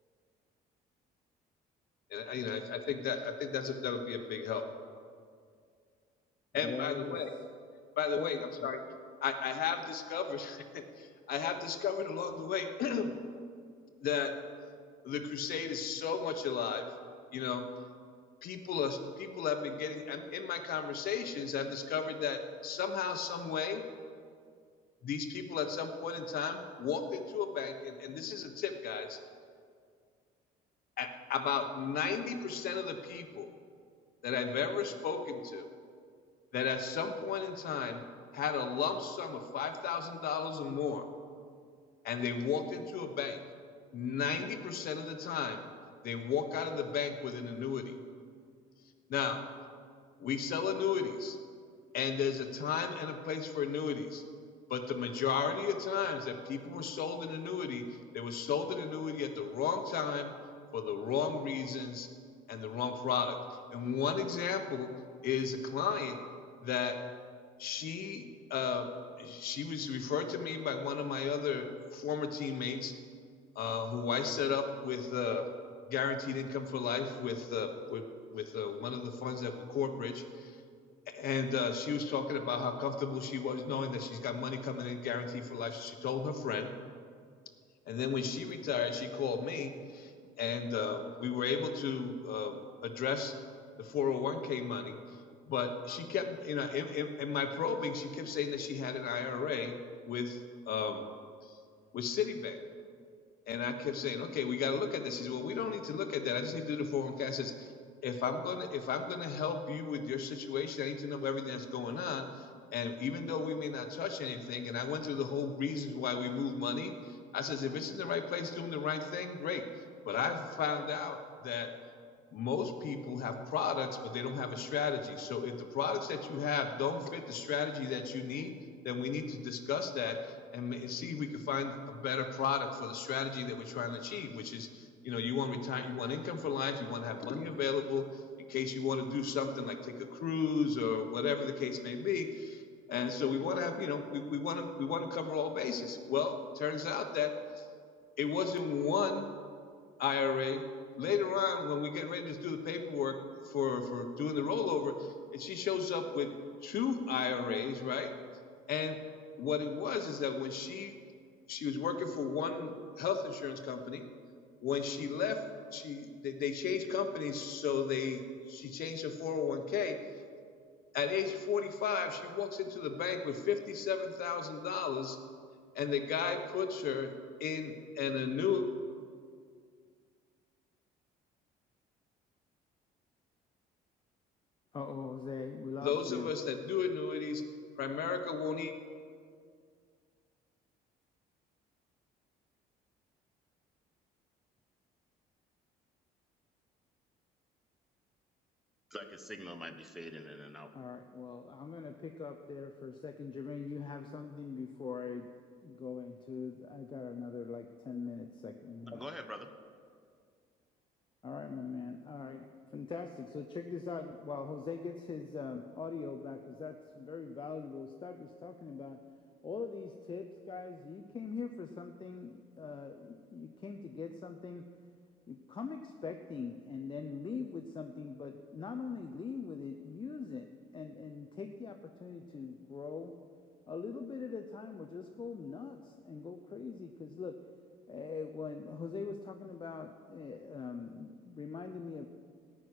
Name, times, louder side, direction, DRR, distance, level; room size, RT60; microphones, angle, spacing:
voice 1, 2.1-4.6 6.5-7.3 8.0-8.8 9.2-13.1 14.0-14.3 15.0-16.9 17.3-17.6 18.4-23.8 25.0-29.2 31.0-33.5 34.2-35.7 36.5-38.0 38.3-41.0 42.0-43.4 43.9-45.6 46.0-47.9 49.1-49.4 50.2-51.4 51.9-54.2 54.7-57.8 58.1-60.3 60.7-62.1 62.5-63.4 63.7-64.9 65.2-66.2 66.6-67.0 67.6-72.9 73.5-75.4 75.9-78.0 78.3-80.6 81.1-86.7 87.9-90.1 90.4-92.6 92.8-93.3 93.8-95.0 95.5-99.7 100.1-101.0 101.9-102.6 103.5-107.7 108.0-112.5 112.7-119.6 120.0-121.7 122.3-128.5 128.8-138.2 138.5-142.6 142.9-147.3 147.6-147.7 148.2-149.2 150.0-150.6 151.0-153.2 153.4-156.3 156.6-158.1 158.7-159.0 159.4-161.0 161.5-164.0 164.6-165.4 165.7-168.2 168.5-170.0 170.9-175.2 175.7-177.1 177.4-178.6 185.8-187.4 187.8-188.7, left 6 dB, 60° left, 7 dB, 1.2 m, -34 dB
voice 2, 6.6-7.4 8.1-8.7 184.7-186.3 200.7-205.3 205.6-209.1 211.2-219.0 219.4-224.6 225.3-233.1 233.7-237.4 237.9-242.1, left 5 dB, 30° left, 6 dB, 0.7 m, -42 dB
voice 3, 198.9-200.7 208.9-209.5, left 1 dB, ahead, 4 dB, 1.1 m, -45 dB
14.0 x 6.2 x 9.7 m, 2.1 s
cardioid pair, 110°, 17 cm